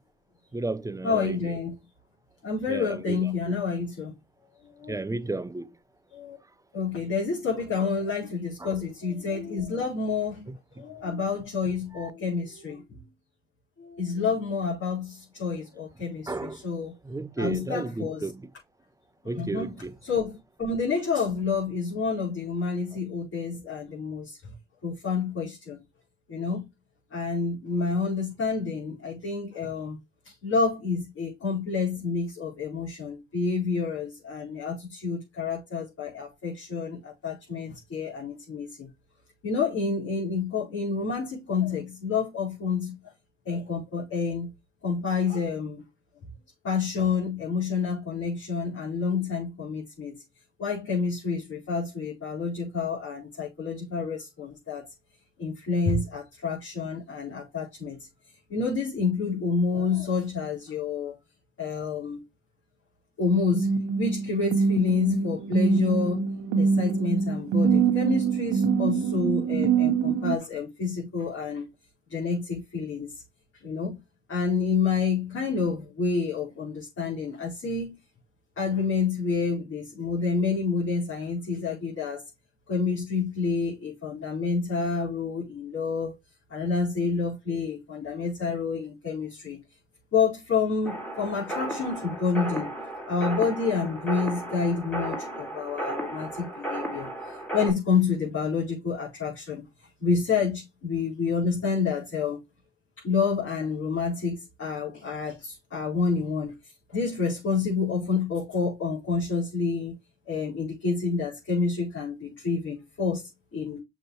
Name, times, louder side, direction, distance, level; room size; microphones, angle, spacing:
voice 1, 0.5-1.5 2.7-3.6 4.9-5.7 8.6-8.8 10.5-10.6 11.9-12.1 16.3-16.6 17.0-18.5 19.3-20.0, right 2 dB, 10° right, 0.6 m, -33 dB
voice 2, 1.0-1.7 2.4-4.1 4.8-5.0 6.1-6.4 6.7-10.5 10.8-13.0 13.8-16.9 17.4-18.3 19.3-19.7 20.0-24.5 24.8-25.8 26.3-26.6 27.1-30.0 30.2-38.9 39.4-43.0 43.4-44.5 44.8-45.9 46.6-50.2 50.6-54.8 55.4-58.1 58.5-61.1 61.6-62.2 63.2-66.3 66.6-71.6 72.1-73.2 73.6-74.0 74.3-78.0 78.6-82.2 82.7-86.2 86.5-89.6 90.1-92.7 93.1-97.1 97.5-99.7 100.0-102.4 103.0-106.6 106.9-109.9 110.3-113.8, left 5 dB, 50° left, 4.7 m, -28 dB
Night drive - synth mood atmo, 63.5-70.4, right 5 dB, 90° right, 1.1 m, -24 dB
sound 1, 90.8-97.7, right 1 dB, 5° left, 2.8 m, -34 dB
6.7 x 6.0 x 3.1 m
cardioid pair, 90°, 30 cm